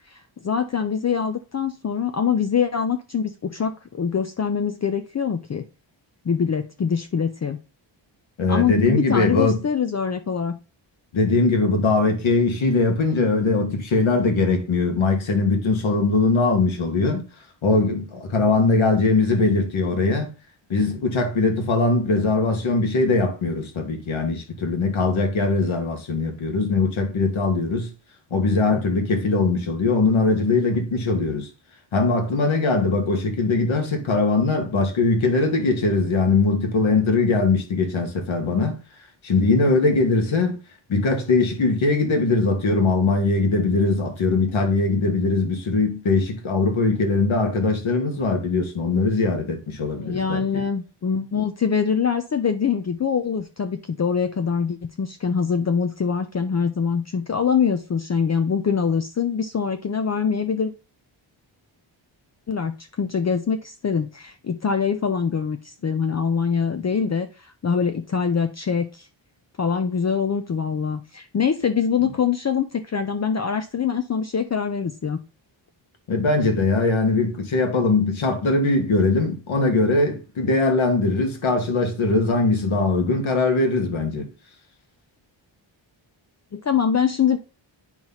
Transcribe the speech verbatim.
Zaten vizeyi aldıktan sonra ama vizeyi almak için biz uçak göstermemiz gerekiyor mu ki? Bir bilet, gidiş bileti. Ee, Ama dediğim bir gibi tane bu gösteririz örnek olarak. dediğim gibi bu davetiye işiyle yapınca öyle o tip şeyler de gerekmiyor. Mike senin bütün sorumluluğunu almış oluyor. O karavanda geleceğimizi belirtiyor oraya. Biz uçak bileti falan rezervasyon bir şey de yapmıyoruz tabii ki. Yani hiçbir türlü ne kalacak yer rezervasyonu yapıyoruz ne uçak bileti alıyoruz. O bize her türlü kefil olmuş oluyor. Onun aracılığıyla gitmiş oluyoruz. Hem aklıma ne geldi bak o şekilde gidersek karavanla başka ülkelere de geçeriz. Yani multiple entry gelmişti geçen sefer bana. Şimdi yine öyle gelirse birkaç değişik ülkeye gidebiliriz. Atıyorum Almanya'ya gidebiliriz, atıyorum İtalya'ya gidebiliriz. Bir sürü değişik Avrupa ülkelerinde arkadaşlarımız var biliyorsun. Onları ziyaret etmiş olabiliriz belki. Yani multi verirlerse dediğim gibi olur. Tabii ki de oraya kadar gitmişken hazırda multi varken her zaman çünkü alamıyorsun Schengen. Bugün alırsın bir sonrakine vermeyebilir. Çıkınca gezmek isterim. İtalya'yı falan görmek isterim. Hani Almanya değil de daha böyle İtalya, Çek falan güzel olurdu valla. Neyse biz bunu konuşalım tekrardan. Ben de araştırayım en son bir şeye karar veririz ya. E, bence de ya yani bir şey yapalım, şartları bir görelim. Ona göre değerlendiririz, karşılaştırırız. Hangisi daha uygun karar veririz bence. E, tamam ben şimdi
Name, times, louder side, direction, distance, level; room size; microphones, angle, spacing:
voice 1, 0.1-5.6 6.2-7.6 8.5-10.6 50.0-60.7 62.5-69.1 69.6-75.2 86.5-87.4, left 6 dB, 35° left, 0.5 m, -24 dB
voice 2, 8.4-9.6 11.1-17.2 17.6-20.3 20.7-27.9 28.3-31.5 31.9-38.8 39.2-40.6 40.9-50.6 76.1-84.3, left 3 dB, 80° left, 1.7 m, -21 dB
9.0 x 3.1 x 5.5 m
wide cardioid pair, 155°, 47 cm